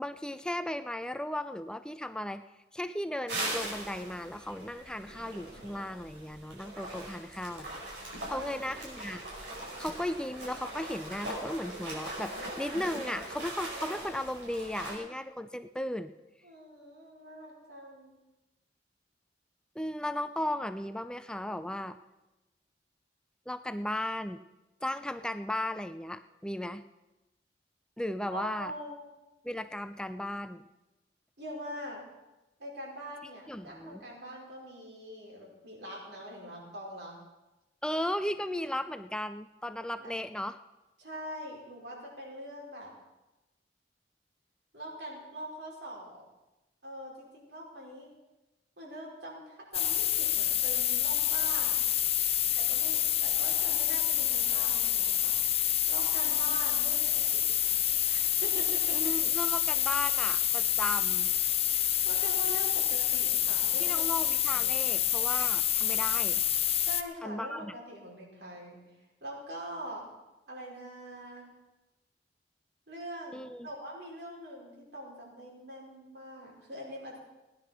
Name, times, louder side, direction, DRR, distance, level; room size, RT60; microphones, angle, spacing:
voice 1, 0.0-2.4 2.7-9.2 9.8-16.1 19.8-22.0 23.5-24.4 24.8-26.8 28.0-28.7 29.4-30.7 33.5-34.0 37.8-40.6 58.9-61.3 63.8-66.4 67.2-67.7 73.3-73.7, left 1 dB, 5° left, 10 dB, 0.4 m, -36 dB
sound 1, 3.3-15.0, right 1 dB, 90° right, 5.6 m, -40 dB
voice 2, 16.4-18.1 28.3-29.0 31.4-32.0 32.6-37.1 40.0-40.1 41.0-42.9 44.7-46.2 46.8-48.1 48.8-51.9 52.5-55.3 55.9-57.8 58.1-59.1 61.7-64.0 64.5-65.1 66.9-68.8 69.2-70.0 70.5-71.5 72.9-77.2, equal, 70° right, -3 dB, 5.3 m, -43 dB
sound 2, 49.7-67.0, left 11 dB, 35° left, 0.7 m, -28 dB
17.5 x 10.5 x 6.1 m, 1.0 s
head